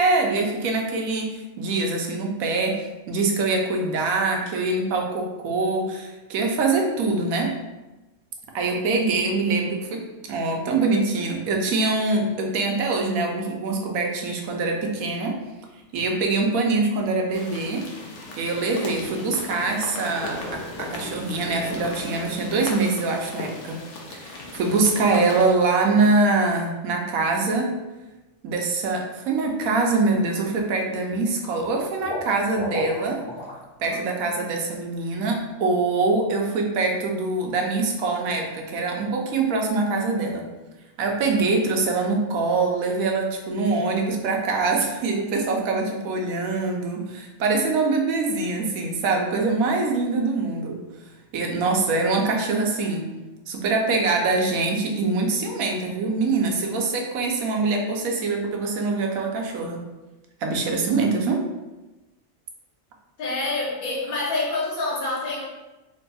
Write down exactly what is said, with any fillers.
É, eu fiquei naquele dias assim no pé, disse que eu ia cuidar, que eu ia limpar o cocô, que eu ia fazer tudo, né? Aí eu peguei, eu me lembro que foi ó, tão bonitinho. Eu tinha um, eu tenho até hoje, né, algumas, algumas cobertinhas de quando eu era pequena. E aí eu peguei um paninho de quando eu era bebê. E aí eu levei, fui buscar essa, a, a cachorrinha, né, a filhotinha, ela tinha dois meses, eu acho, na época. Fui buscar ela lá na, na casa dessa... Foi na casa, meu Deus, ou foi perto da minha escola. Ou eu fui na casa dela, perto da casa dessa menina, ou eu fui perto do, da minha escola na época, que era um pouquinho próximo à casa dela. Aí eu peguei, trouxe ela no colo, levei ela, tipo, num ônibus pra casa, e o pessoal ficava, tipo, olhando, parecendo uma bebezinha, assim, sabe? Coisa mais linda do mundo. E, nossa, era uma cachorra, assim, super apegada a gente e muito ciumenta, viu? Menina, se você conhecer uma mulher possessiva é porque você não viu aquela cachorra. A bicha era ciumenta, viu? Sério? Mas aí quantos anos ela tem?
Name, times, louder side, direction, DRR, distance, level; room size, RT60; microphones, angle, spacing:
voice 1, 0.0-7.6 8.5-15.4 15.9-17.9 18.4-23.8 24.1-27.7 28.4-33.2 33.8-40.4 41.0-50.8 51.3-53.1 53.5-59.8 60.4-61.4, right 3 dB, 85° right, 1 dB, 1.1 m, -24 dB
sound 1, 17.3-25.5, left 2 dB, 65° left, 0.9 m, -36 dB
Water / Liquid, 29.5-29.7 30.1-30.8 31.1-33.6 33.9-34.1 34.5-34.6, left 1 dB, 25° left, 0.5 m, -35 dB
voice 2, 63.2-65.5, left 2 dB, 90° left, -5 dB, 1.4 m, -27 dB
3.3 x 2.2 x 4.0 m, 1.1 s
omnidirectional pair, 1.5 m